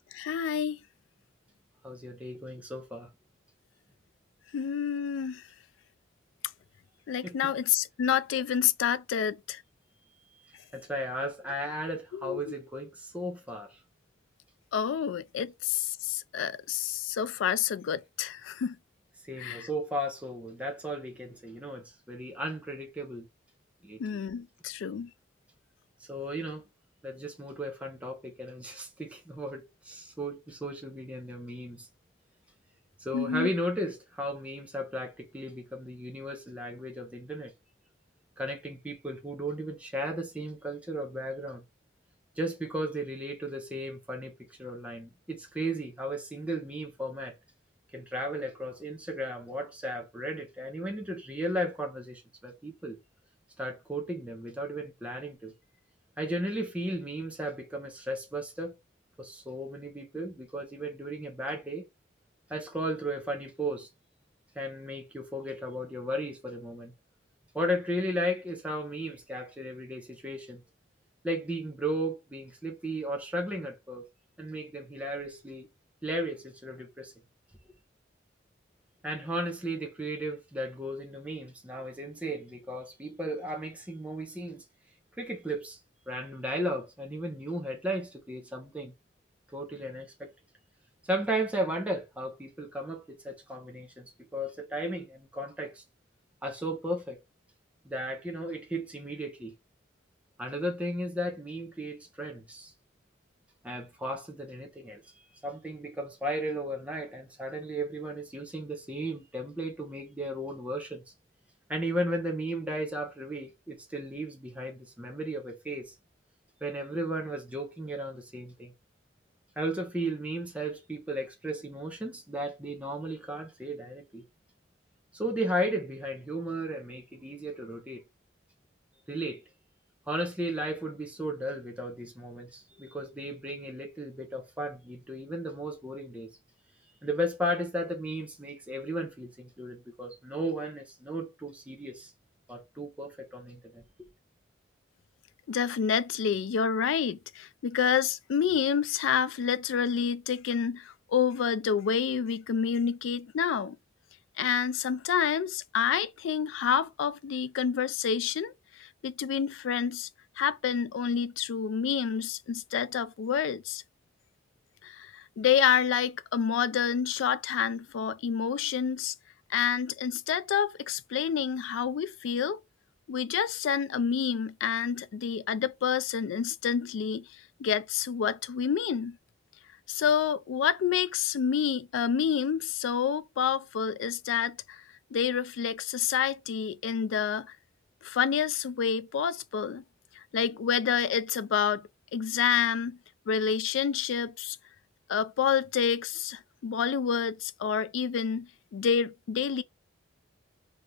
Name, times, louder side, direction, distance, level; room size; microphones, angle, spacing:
voice 1, 0.1-0.8 4.5-5.4 7.1-9.6 12.1-12.5 14.7-18.8 19.4-19.7 24.0-25.1 33.1-33.5 145.5-153.8 154.4-158.5 158.8-160.1 160.4-163.8 164.8-169.1 169.5-172.6 173.1-177.2 177.6-179.2 179.9-184.8 185.1-187.5 188.0-189.8 190.3-191.8 192.1-193.0 193.3-194.6 195.1-199.6, left 7 dB, 85° left, 0.3 m, -28 dB
voice 2, 1.8-3.1 7.2-7.5 10.3-13.8 19.2-23.3 23.8-24.2 26.0-26.6 27.0-31.9 33.0-37.5 38.4-41.6 42.4-44.3 44.6-47.3 47.9-53.0 53.6-55.5 56.2-58.8 59.2-61.9 62.5-63.9 64.6-66.9 67.5-70.6 71.2-74.0 74.4-75.7 76.0-77.1 79.0-84.6 85.2-85.8 86.1-88.9 89.5-90.3 91.1-95.8 96.4-97.2 97.9-99.5 100.4-102.7 103.6-105.1 105.4-111.0 111.7-116.0 116.6-118.7 119.6-124.2 125.1-128.0 129.1-129.4 130.1-136.4 137.0-142.1 142.5-143.8, right 1 dB, 5° right, 0.6 m, -35 dB
2.8 x 2.4 x 3.3 m
head